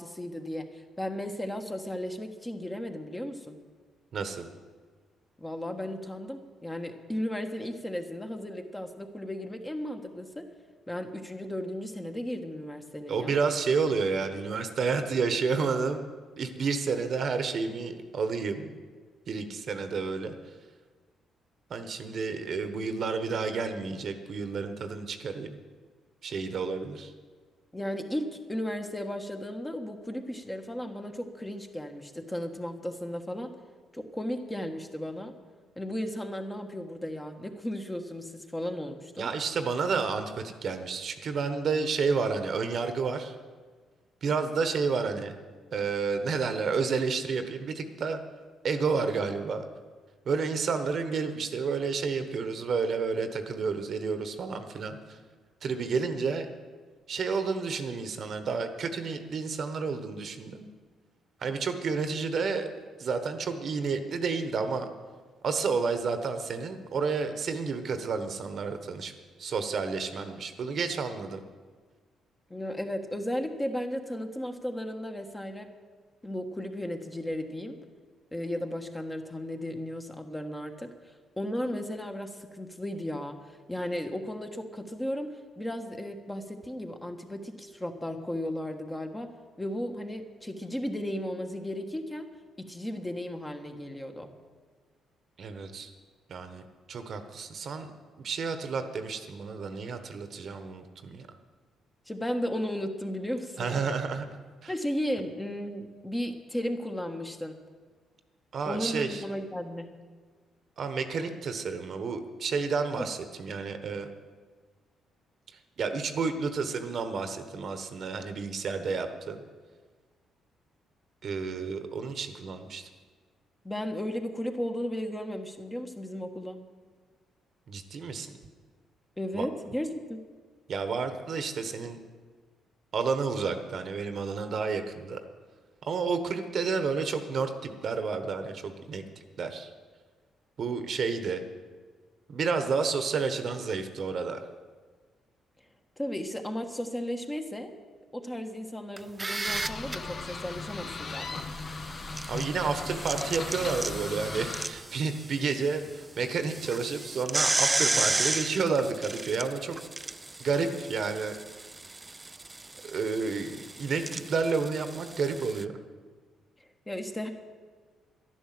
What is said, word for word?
sıydı diye. Ben mesela sosyalleşmek için giremedim biliyor musun? Nasıl? Vallahi ben utandım. Yani üniversitenin ilk senesinde hazırlıkta aslında kulübe girmek en mantıklısı. Ben üçüncü, dördüncü senede girdim üniversitenin O ya. biraz şey oluyor yani üniversite hayatı yaşayamadım. İlk bir senede her şeyimi alayım. Bir iki senede böyle. Hani şimdi e, bu yıllar bir daha gelmeyecek. Bu yılların tadını çıkarayım. Şey de olabilir. Yani ilk üniversiteye başladığımda bu kulüp işleri falan bana çok cringe gelmişti. Tanıtım haftasında falan çok komik gelmişti bana. Hani bu insanlar ne yapıyor burada ya? Ne konuşuyorsunuz siz falan olmuştum. Ya işte bana da antipatik gelmişti. Çünkü bende şey var hani ön yargı var. Biraz da şey var hani e, ne derler öz eleştiri yapayım. Bir tık da ego var galiba. Böyle insanların gelip işte böyle şey yapıyoruz böyle böyle takılıyoruz ediyoruz falan filan. Tribi gelince şey olduğunu düşündüm insanlar. Daha kötü niyetli insanlar olduğunu düşündüm. Hani birçok yönetici de zaten çok iyi niyetli değildi ama asıl olay zaten senin oraya senin gibi katılan insanlarla tanışıp sosyalleşmenmiş. Bunu geç anladım. Ya evet, özellikle bence tanıtım haftalarında vesaire bu kulüp yöneticileri diyeyim e, ya da başkanları tam ne deniyorsa adlarını artık. Onlar mesela biraz sıkıntılıydı ya. Yani o konuda çok katılıyorum. Biraz e, bahsettiğin gibi antipatik suratlar koyuyorlardı galiba ve bu hani çekici bir deneyim olması gerekirken itici bir deneyim haline geliyordu. Evet. Yani çok haklısın. Sen bir şey hatırlat demiştin bana da neyi hatırlatacağımı unuttum ya. İşte ben de onu unuttum biliyor musun? Her şeyi mm, bir terim kullanmıştın. Aa Onun şey, bana geldi. aa, mekanik tasarımı bu şeyden bahsettim yani e, ya üç boyutlu tasarımdan bahsettim aslında yani bilgisayarda yaptım. Ee, onun için kullanmıştım. Ben öyle bir kulüp olduğunu bile görmemiştim biliyor musun bizim okulda? Ciddi misin? Evet, Va- gerçekten. Ya vardı da işte senin alana uzaktı hani benim alana daha yakındı. Ama o kulüpte de böyle çok nerd tipler vardı hani çok inek tipler. Bu şeydi. Biraz daha sosyal açıdan zayıftı orada. Tabii işte amaç sosyalleşmeyse o tarz insanların bulunduğu ortamda da çok sosyalleşemezsin zaten. Abi yine after party yapıyorlardı böyle yani. Bir, bir gece mekanik çalışıp sonra after party'de geçiyorlardı Kadıköy'e ama çok garip yani. Ee, inek tiplerle bunu yapmak garip oluyor. Ya işte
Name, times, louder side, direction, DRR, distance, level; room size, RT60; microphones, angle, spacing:
voice 1, 0.0-3.6 5.4-10.5 10.9-13.3 27.7-33.5 33.9-35.3 35.8-39.3 72.5-75.7 76.2-77.8 78.3-89.3 89.6-92.3 92.6-94.3 102.1-103.7 104.7-107.6 108.7-110.0 113.0-113.1 123.6-126.7 129.2-130.2 146.0-147.7 148.1-151.4 166.9-167.3, left 1 dB, 15° left, 5 dB, 1.4 m, -35 dB
voice 2, 4.1-4.5 13.1-16.1 16.4-18.8 19.3-20.3 21.7-25.6 26.2-27.1 39.2-43.3 44.2-45.3 45.7-48.2 48.6-49.6 50.2-55.2 55.6-56.5 57.1-60.7 61.4-62.7 63.0-64.9 65.4-69.1 69.4-71.4 95.4-95.9 96.3-96.6 96.9-97.9 98.2-101.3 103.6-104.3 104.6-104.7 108.5-109.2 110.8-114.1 115.8-119.4 121.2-122.9 127.7-128.3 129.3-129.5 130.7-132.0 132.9-135.2 135.8-139.0 139.4-139.7 140.6-141.4 142.3-144.5 152.3-159.8 160.4-161.3 162.8-165.8, right 5 dB, 55° right, 8 dB, 1.2 m, -30 dB
sound 1, 149.0-150.0 151.9-155.5 155.9-156.0 156.4-165.6, right 2 dB, 20° right, 0.5 m, -32 dB
sound 2, 149.4-154.7, left 4 dB, 40° left, 1.2 m, -37 dB
11.0 x 11.0 x 7.7 m, 1.5 s
cardioid pair, 90°, 0 cm